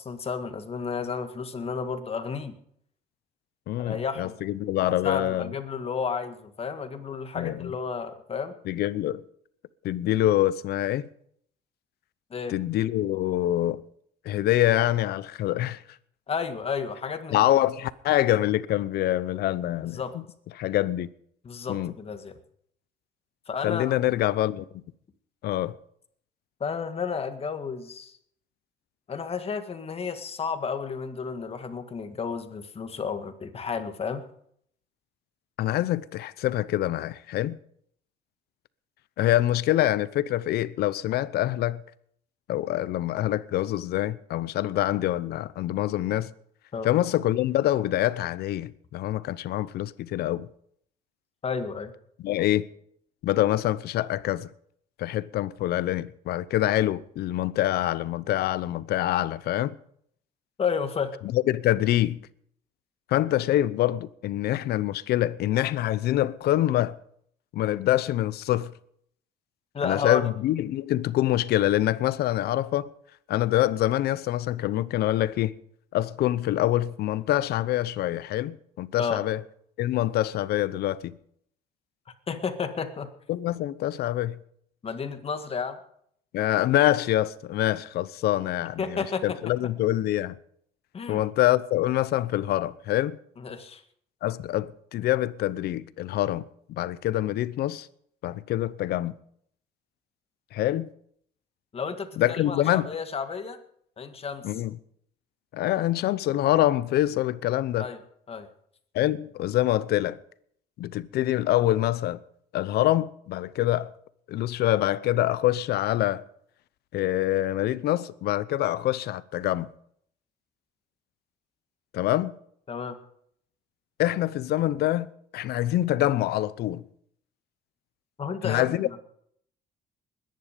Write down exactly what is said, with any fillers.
اصلا سبب من الاسباب ان انا عايز اعمل فلوس ان انا برضو اغنيه، امم عايز اريحه، تجيب له اساعده، العربية، اجيب له اللي هو عايزه، فاهم، اجيب له الحاجات اللي آه، هو فاهم. تجيب له، تديله اسمها ايه، ايه. تديله هدية يعني على الخ... ايوه ايوه، حاجات من دي. تعوض حاجة من اللي كان بيعملها لنا يعني، بالظبط. الحاجات دي. بالظبط امم كده يا زياد. خلينا فانا نرجع بقى للموضوع. اه. فانا ان انا اتجوز، انا شايف ان هي صعبه قوي اليومين دول ان الواحد ممكن يتجوز بفلوسه او بحاله، فاهم. انا عايزك تحسبها كده معايا حلو. هي المشكلة يعني الفكرة في ايه، لو سمعت اهلك او لما اهلك اتجوزوا ازاي، او مش عارف ده عندي ولا عند معظم الناس، في اه. مصر كلهم بدأوا بدايات عادية، اللي هو ما كانش معاهم فلوس كتيرة قوي. ايوه ايوه. بقى ايه، بدأوا مثلا في شقة كذا، في حتة فلانية، بعد كده علوا المنطقة أعلى، منطقة أعلى، منطقة أعلى، فاهم؟ ايوه فاهم. ده بالتدريج. فأنت شايف برضو إن إحنا المشكلة إن إحنا عايزين القمة، وما نبدأش من الصفر. لا أنا شايف هقول. دي ممكن تكون مشكلة، لأنك مثلا يا عرفة، أنا دلوقتي زمان يسا مثلا كان ممكن أقول لك إيه، أسكن في الأول في منطقة شعبية شوية، حلو، منطقة اه. شعبية. إيه المنطقة الشعبية دلوقتي؟ قول مثلا منطقة شعبية. مدينة نصر يا عم. آه، ماشي يا اسطى، ماشي خلصانة يعني، مش كانش لازم تقول لي يعني. في منطقة أصل أقول مثلا في الهرم، حلو. ماشي. أصل ابتديها بالتدريج، الهرم، بعد كده مدينة نصر، بعد كده التجمع، حلو. لو انت ده بتتكلم كان على زمان. شعبية شعبية، عين شمس. مم. آه، عين شمس، الهرم، فيصل، الكلام ده. ايوه ايوه. حلو، وزي ما قلت لك، بتبتدي من الأول مثلا الهرم، بعد كده فلوس شوية، بعد كده أخش على آه، مدينة نصر، بعد كده أخش على التجمع. تمام. تمام. احنا في الزمن ده احنا عايزين تجمع على طول. ما هو انت احنا يا عايزين. ابني،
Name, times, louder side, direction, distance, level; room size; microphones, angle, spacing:
voice 1, 0.0-2.5 3.8-4.4 5.0-8.5 12.3-12.6 16.3-17.5 19.8-20.2 21.4-22.4 23.5-24.0 26.6-28.2 29.1-34.2 46.7-46.9 51.4-51.9 60.6-61.1 69.7-70.3 79.0-79.2 82.3-83.1 84.8-85.8 88.8-89.4 90.9-91.2 93.4-93.8 101.7-103.6 104.0-104.4 107.8-108.0 108.3-108.5 122.7-123.0 128.2-129.0, left 6 dB, 35° left, 1.8 m, -32 dB
voice 2, 3.7-5.5 7.3-7.7 8.7-9.2 9.8-11.1 12.5-13.8 14.2-15.8 17.3-20.2 20.5-21.1 21.7-21.9 23.6-24.7 25.4-25.8 35.6-37.6 39.2-41.8 42.5-46.3 46.8-50.5 52.2-52.7 53.2-54.5 55.0-59.8 61.2-62.2 63.1-66.9 67.5-68.7 69.8-72.9 73.3-75.5 75.9-79.4 79.8-81.2 83.3-84.4 86.3-90.4 91.1-93.2 94.2-97.9 98.2-99.1 100.5-100.9 102.2-102.9 104.4-104.7 105.5-107.9 108.9-110.2 110.8-112.2 112.5-113.9 114.3-116.2 116.9-119.7 121.9-122.3 124.0-126.8 128.4-129.0, left 14 dB, 70° left, 0.8 m, -25 dB
21.0 x 10.5 x 5.1 m
cardioid pair, 110°, 17 cm